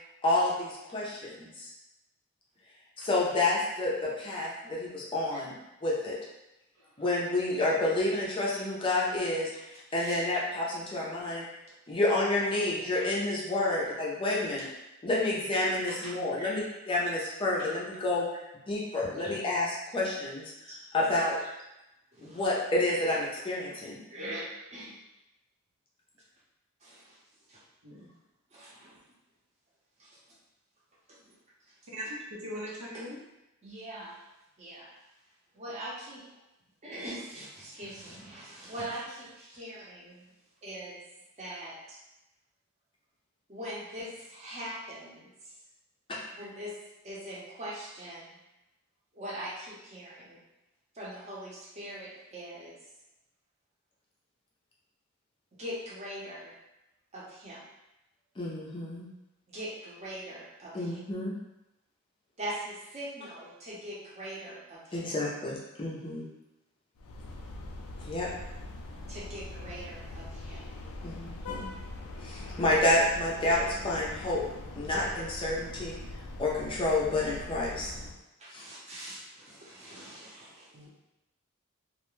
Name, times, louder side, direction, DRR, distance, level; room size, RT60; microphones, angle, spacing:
voice 1, 0.2-1.7 3.0-5.5 5.8-6.2 7.0-11.4 11.9-14.6 15.0-18.2 18.7-20.5 20.9-21.4 22.2-24.0 46.1-46.2 58.4-59.0 60.7-61.3 64.9-66.3 68.0-68.3 71.0-71.7 72.2-74.4 74.8-76.0 76.4-77.9 78.5-78.6, left 2 dB, 25° left, -5 dB, 0.5 m, -29 dB
voice 2, 6.7-7.0 16.4-16.5 21.4-21.5 27.8-28.1 31.9-33.2, equal, 90° right, -5 dB, 0.8 m, -41 dB
voice 3, 20.7-21.1 22.1-22.5 24.1-24.9 26.8-27.2 27.5-27.6 28.5-29.0 30.0-30.2 31.1-31.3 31.6-31.7 32.9-33.0 33.6-34.2 34.6-34.9 35.5-36.2 36.8-40.3 40.6-41.0 41.4-42.0 43.5-45.5 46.4-46.7 47.0-48.4 49.1-50.4 50.9-52.8 55.5-56.5 57.1-57.6 59.5-61.0 62.4-65.2 69.1-70.6 78.4-80.9, right 1 dB, 30° right, -6 dB, 0.7 m, -42 dB
sound 1, 67.0-78.2, left 2 dB, 90° left, 0.4 m, -42 dB
2.4 x 2.1 x 3.0 m, 0.93 s
head